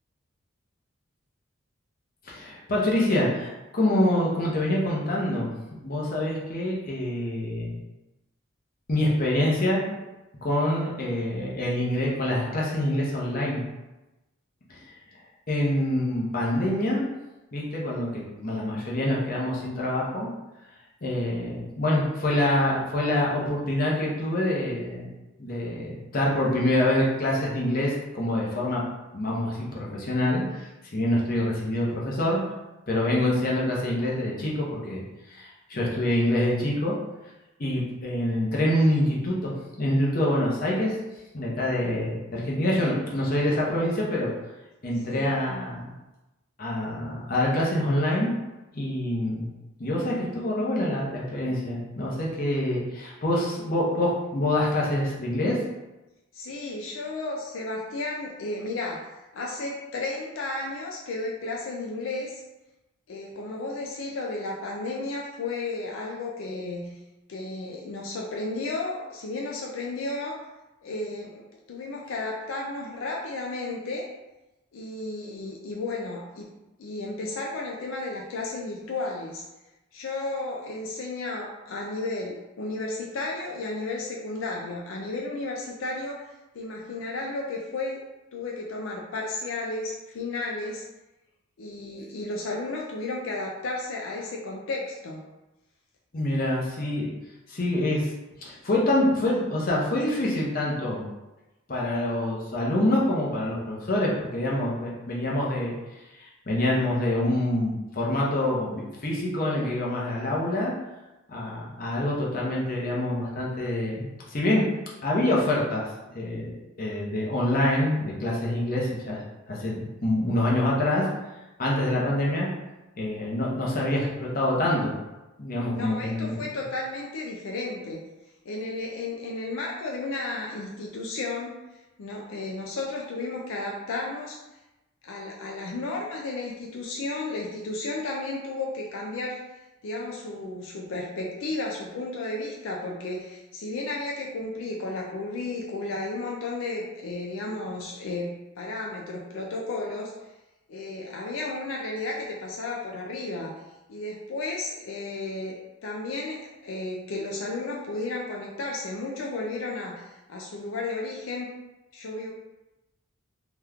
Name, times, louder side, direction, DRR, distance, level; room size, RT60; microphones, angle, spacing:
voice 1, 2.3-5.5 5.8-7.7 8.9-9.8 10.4-13.6 14.7-14.9 15.5-17.1 17.5-20.3 21.0-25.1 25.4-28.9 29.1-32.4 32.9-36.9 37.6-41.0 41.3-44.3 44.8-45.9 46.6-48.3 48.7-49.5 49.8-55.6 96.1-97.1 97.5-98.1 98.4-101.0 101.7-105.7 106.2-110.7 111.3-114.7 115.0-115.9 116.1-116.5 116.8-119.2 119.5-121.1 121.6-122.5 123.0-124.9 125.4-126.3, left 1 dB, 45° left, -4 dB, 0.7 m, -26 dB
voice 2, 56.3-62.4 63.1-67.0 67.3-70.5 70.8-74.1 74.7-76.5 76.8-79.4 79.9-88.0 88.3-90.9 91.6-95.2 125.7-128.0 128.5-131.6 132.0-134.4 135.0-139.4 139.8-150.1 150.7-153.5 153.9-155.5 155.8-161.5 161.9-162.3, left 2 dB, 75° left, -1 dB, 0.4 m, -33 dB
2.9 x 2.3 x 3.4 m, 1.0 s
head